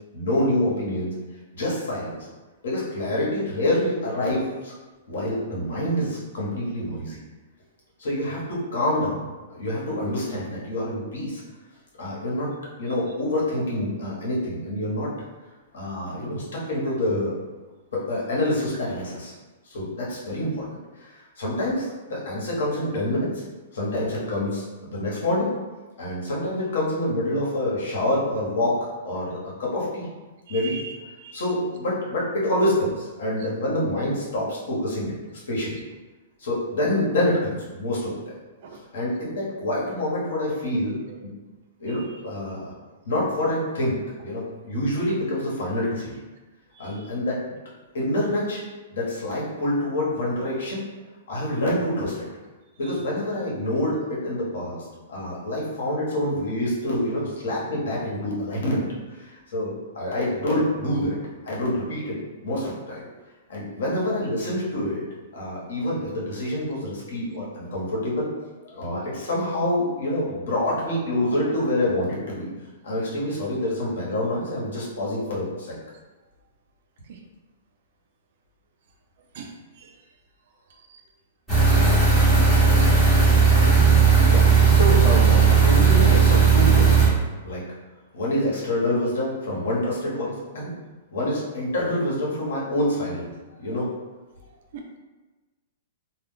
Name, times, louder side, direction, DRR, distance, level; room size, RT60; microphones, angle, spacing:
voice 1, 0.1-1.1 1.5-2.3 2.6-4.7 5.1-7.2 8.0-9.2 9.5-11.4 12.0-12.5 12.8-15.1 15.7-17.3 17.9-19.3 19.6-23.4 23.7-25.5 26.0-30.1 30.5-30.8 31.3-35.2 35.5-35.8 36.4-38.2 38.9-41.0 41.2-41.3 41.8-42.7 43.1-44.0 44.2-46.2 46.8-47.4 47.9-48.6 48.9-50.8 51.3-52.3 52.8-58.9 59.2-61.2 61.4-63.0 63.5-65.0 65.3-68.3 68.6-72.5 72.8-75.7 84.2-87.1 87.4-87.6 88.1-90.7 91.1-93.3 93.6-93.9, left 1 dB, 70° left, -4 dB, 1.1 m, -26 dB
voice 2, 30.5-30.9 31.2-31.4 38.6-38.8 46.8-46.9 77.1-77.2 79.3-79.5 79.8-79.9 80.9-81.0 94.7-95.0, right 6 dB, 45° right, 1 dB, 0.4 m, -39 dB
sound 1, 81.5-87.1, right 5 dB, ahead, 1.2 m, -16 dB
2.3 x 2.3 x 3.7 m, 1.2 s
hypercardioid pair, 175°, 0 cm